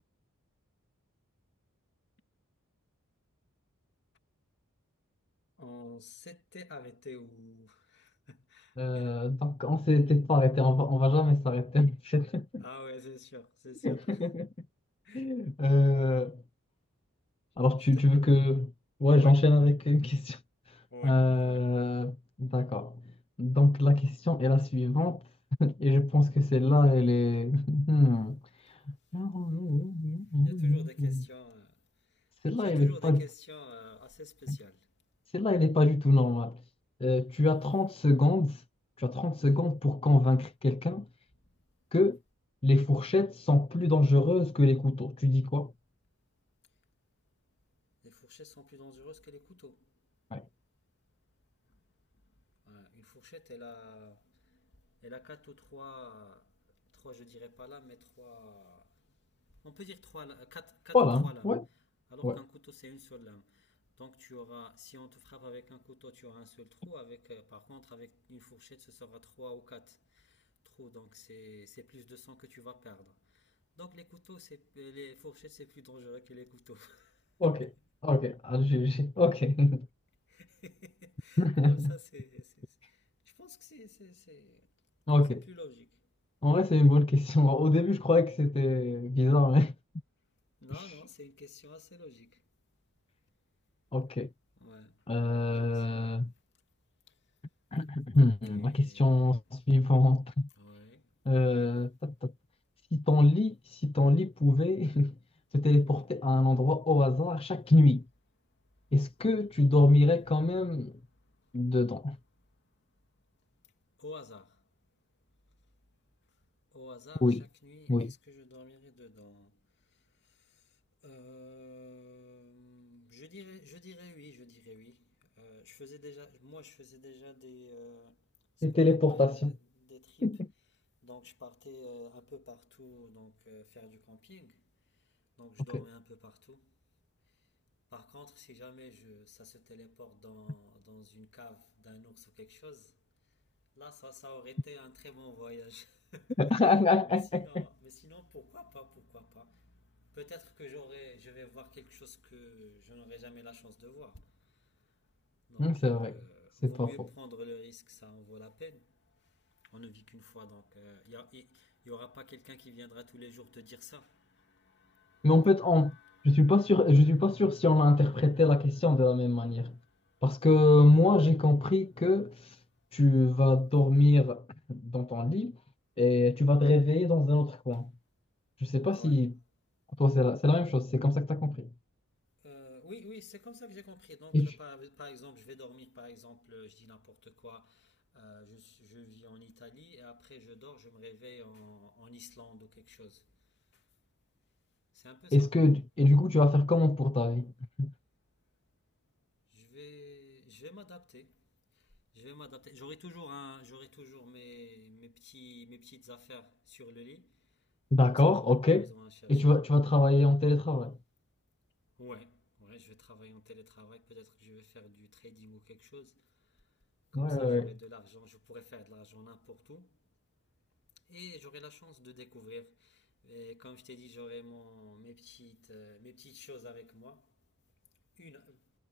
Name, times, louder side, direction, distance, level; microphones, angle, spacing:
voice 1, 5.6-9.1 12.6-14.2 15.1-15.3 15.7-16.4 17.9-18.1 19.2-19.7 20.9-21.6 30.4-31.7 32.6-34.8 39.4-39.7 48.0-49.8 52.7-54.2 55.0-56.4 56.9-58.8 59.6-61.6 62.1-63.4 64.0-70.0 70.8-73.1 73.8-77.1 77.4-77.5 80.3-82.7 83.4-84.6 85.2-85.9 90.6-92.4 94.6-94.9 95.5-96.3 98.1-99.3 100.6-101.0 105.9-106.1 110.2-110.3 114.0-114.6 116.7-119.5 121.0-125.0 125.4-128.1 128.8-130.3 131.0-134.6 135.4-136.7 137.9-142.9 143.8-146.4 147.0-149.6 150.1-154.3 155.5-158.8 159.7-164.2 164.5-166.7 167.3-167.7 168.2-168.3 178.9-179.3 182.4-193.2 195.0-195.5 199.5-201.3 202.1-207.3 208.0-209.6 212.0-216.1 217.1-219.9 221.1-223.0 223.2-227.2 228.2-228.6, left 3 dB, 50° left, 2.6 m, -50 dB
voice 2, 8.8-12.6 13.8-14.5 15.1-16.3 17.6-18.7 19.0-20.4 20.7-23.0 23.4-25.2 25.6-31.2 32.4-33.2 35.3-36.6 37.0-38.6 39.0-41.1 41.9-42.2 42.6-45.7 50.3-50.4 60.9-61.6 62.2-62.4 77.4-77.6 78.0-79.9 81.4-81.9 85.1-85.4 86.4-89.7 93.9-94.3 95.1-96.3 97.7-100.5 101.3-102.3 102.9-105.1 105.5-108.0 108.9-110.9 111.5-112.2 117.2-117.4 117.9-118.1 128.6-129.5 130.2-130.5 146.4-147.6 155.6-156.2 156.6-156.9 165.2-166.0 166.2-169.7 170.2-172.6 172.9-175.5 176.0-177.9 178.6-179.3 180.0-181.7 184.3-184.5 195.3-197.5 197.8-197.9 207.9-208.9 209.3-211.0 217.1-217.7, left 2 dB, 25° left, 0.6 m, -25 dB
head